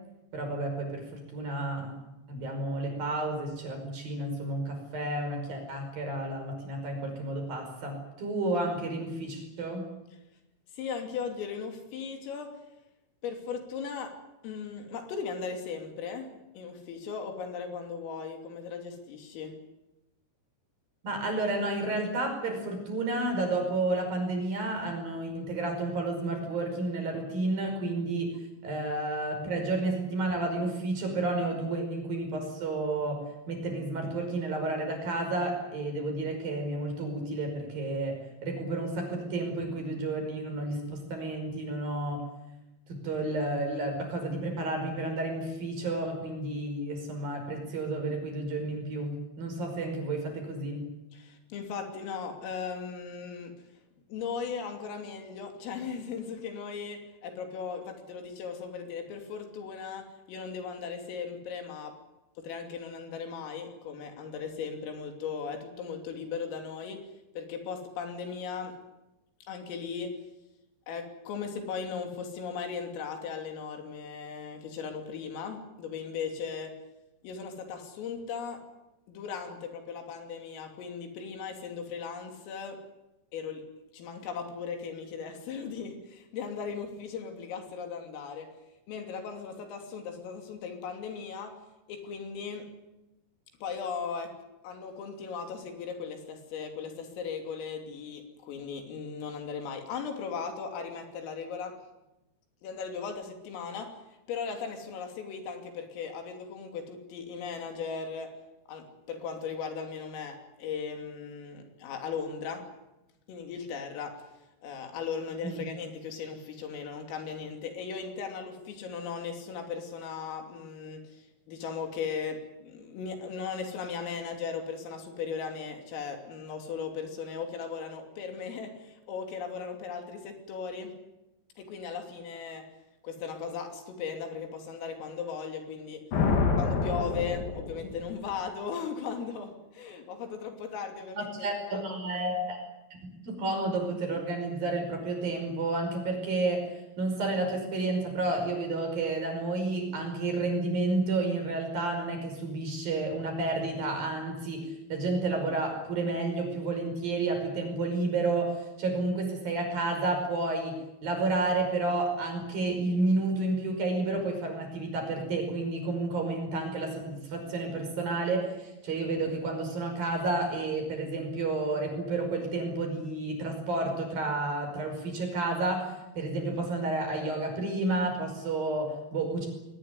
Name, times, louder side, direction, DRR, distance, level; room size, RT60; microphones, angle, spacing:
voice 1, 0.3-1.9 2.3-9.9 21.0-42.2 42.9-50.9 115.4-115.7 141.3-142.6 143.2-160.7 161.0-179.5, right 2 dB, 45° right, 4 dB, 6.8 m, -31 dB
voice 2, 10.7-12.6 13.2-14.2 14.4-19.6 51.1-53.6 54.1-62.0 62.4-67.1 67.4-68.8 69.4-70.1 70.9-76.8 77.2-78.7 79.1-82.8 83.3-83.7 83.9-88.5 88.9-91.6 91.9-92.7 93.6-94.4 94.6-101.8 102.6-104.0 104.3-108.4 108.7-112.7 113.3-114.2 114.6-130.9 131.6-132.7 133.0-136.1 136.6-142.0, left 6 dB, 75° left, 5 dB, 5.6 m, -37 dB
Thunder, 136.1-138.3, left 4 dB, 50° left, 3.8 m, -28 dB
22.0 x 19.5 x 9.8 m, 0.93 s
omnidirectional pair, 6.0 m